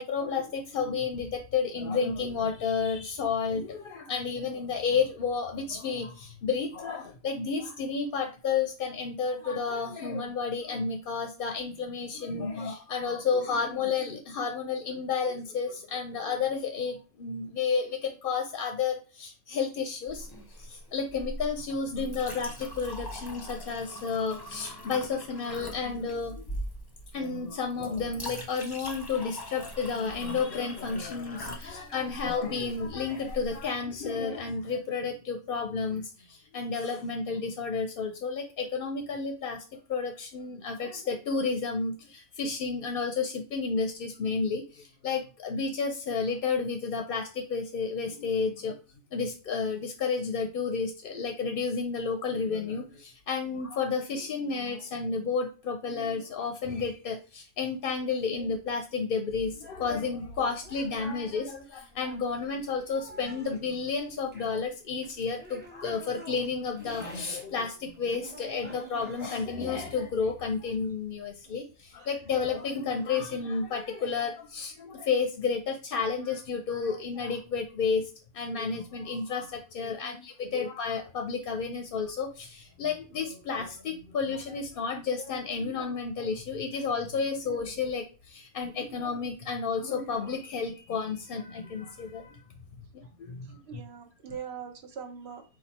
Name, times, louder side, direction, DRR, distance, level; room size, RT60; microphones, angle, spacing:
voice 1, 0.0-20.3 20.6-26.5 27.1-39.6 39.9-48.7 49.1-92.4 93.2-93.8, left 5 dB, 60° left, 5 dB, 0.7 m, -31 dB
Chink clink, 20.1-33.7, equal, 25° left, 0.7 m, -42 dB
voice 2, 31.7-32.2 80.0-80.3 86.7-86.8 93.0-93.1 93.4-95.4, right 7 dB, 70° right, 5 dB, 1.0 m, -43 dB
sound 1, 59.4-67.5 67.8-71.5, equal, 10° right, 0.8 m, -48 dB
4.2 x 2.6 x 4.0 m, 0.34 s
omnidirectional pair, 1.1 m